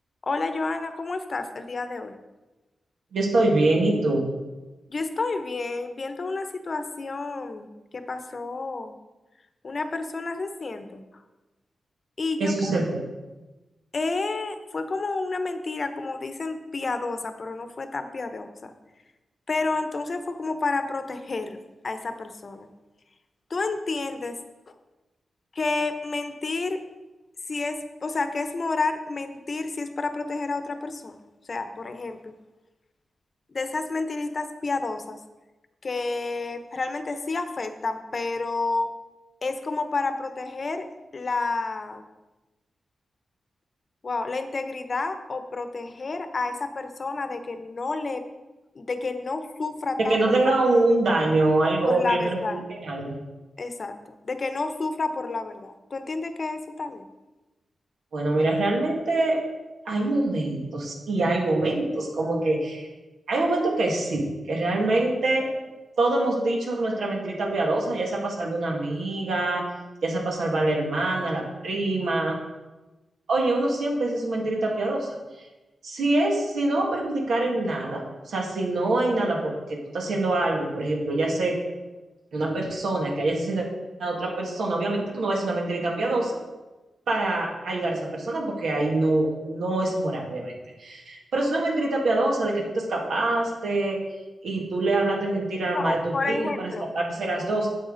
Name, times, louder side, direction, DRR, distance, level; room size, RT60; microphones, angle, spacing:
voice 1, 0.2-2.2 4.9-8.9 9.6-11.2 12.2-12.7 13.9-18.7 19.5-21.6 21.8-22.7 23.5-24.4 24.7-24.8 25.5-26.8 27.5-31.2 31.5-32.3 33.5-35.2 35.8-38.9 39.4-40.9 41.1-42.0 44.0-48.3 48.7-50.2 51.8-52.6 53.6-54.0 54.2-57.1 95.7-96.9, left 3 dB, 45° left, 8 dB, 0.8 m, -30 dB
voice 2, 3.1-4.3 12.4-13.0 50.0-53.2 58.1-59.4 59.9-62.9 63.3-65.5 66.0-69.6 70.0-72.3 73.3-75.1 75.8-81.6 82.3-83.7 84.0-86.3 87.1-90.5 90.8-94.0 94.4-97.7, right 2 dB, 85° right, -1 dB, 2.1 m, -25 dB
9.3 x 7.2 x 4.0 m, 1.1 s
cardioid pair, 80°, 0 cm